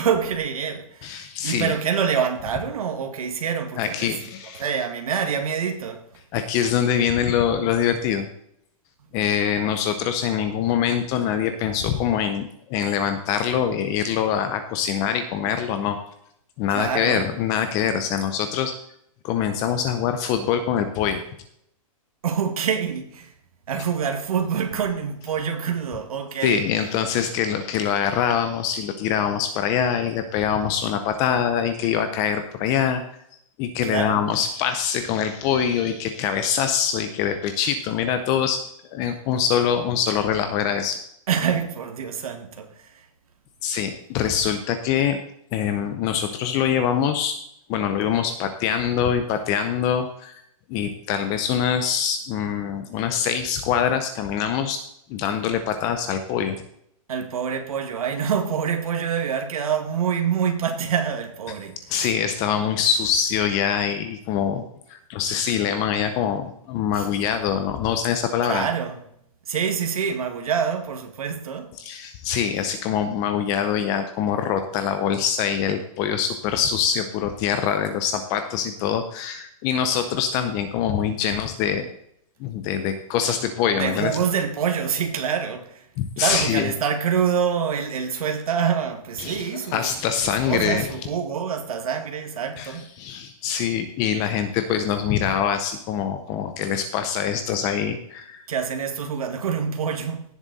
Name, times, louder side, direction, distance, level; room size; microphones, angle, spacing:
voice 1, 0.0-1.1 1.4-4.1 4.5-6.1 16.7-17.3 22.2-23.3 23.7-26.6 33.9-34.2 41.3-43.1 57.1-62.1 66.9-67.1 68.4-69.0 69.5-71.7 83.7-85.8 86.2-89.9 90.2-92.9 98.5-100.2, right 7 dB, 85° right, 1.8 m, -26 dB
voice 2, 1.0-1.7 3.8-4.6 6.3-8.3 9.1-16.0 16.6-18.7 19.2-21.2 26.4-33.0 33.6-38.6 38.9-41.0 43.6-45.2 45.5-47.4 47.7-50.3 50.7-54.8 55.1-56.6 61.9-68.7 71.8-81.9 82.4-84.2 86.0-86.7 89.2-89.4 89.7-90.9 92.6-98.4, left 8 dB, 20° left, 0.5 m, -24 dB
16.5 x 7.3 x 4.0 m
hypercardioid pair, 175°, 18 cm